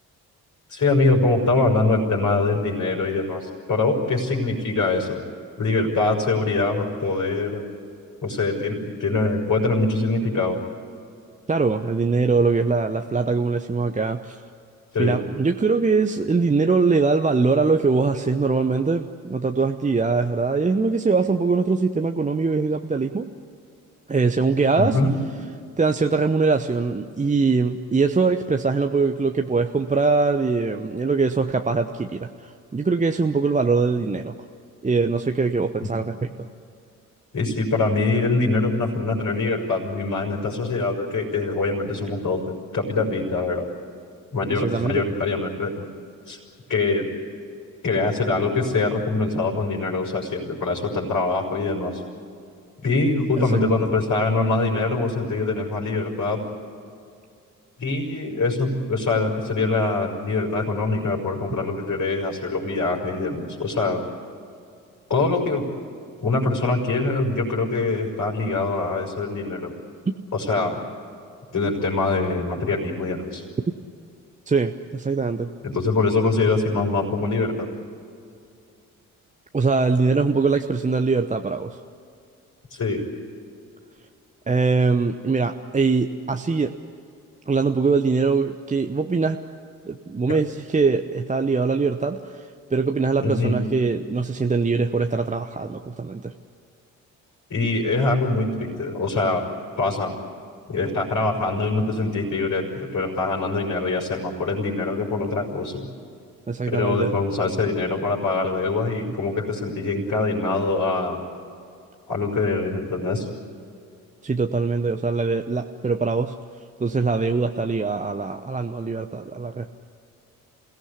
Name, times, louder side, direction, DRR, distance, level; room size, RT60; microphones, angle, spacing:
voice 1, 0.7-5.2 5.6-7.7 8.2-10.6 14.9-15.2 24.8-25.1 37.3-42.4 42.7-43.6 44.3-45.8 46.3-46.4 46.7-47.1 47.8-52.0 52.8-56.4 57.8-64.0 65.1-65.7 66.2-69.7 70.3-70.8 71.5-73.4 75.6-77.7 82.7-83.1 90.3-90.4 93.2-93.6 97.5-99.5 99.8-100.1 100.7-105.9 106.7-111.2 112.1-113.3, left 3 dB, 45° left, -2 dB, 5.8 m, -23 dB
voice 2, 11.5-14.4 15.0-23.3 24.1-25.0 25.8-34.3 34.8-36.3 44.5-45.0 53.5-53.8 70.1-70.2 74.5-75.5 79.5-81.8 84.5-86.7 87.5-89.4 89.8-96.3 106.5-107.1 114.2-116.3 116.8-119.7, right 4 dB, 15° right, 6 dB, 1.0 m, -22 dB
28.5 x 18.0 x 8.3 m, 2.5 s
figure-of-eight pair, 40°, 43 cm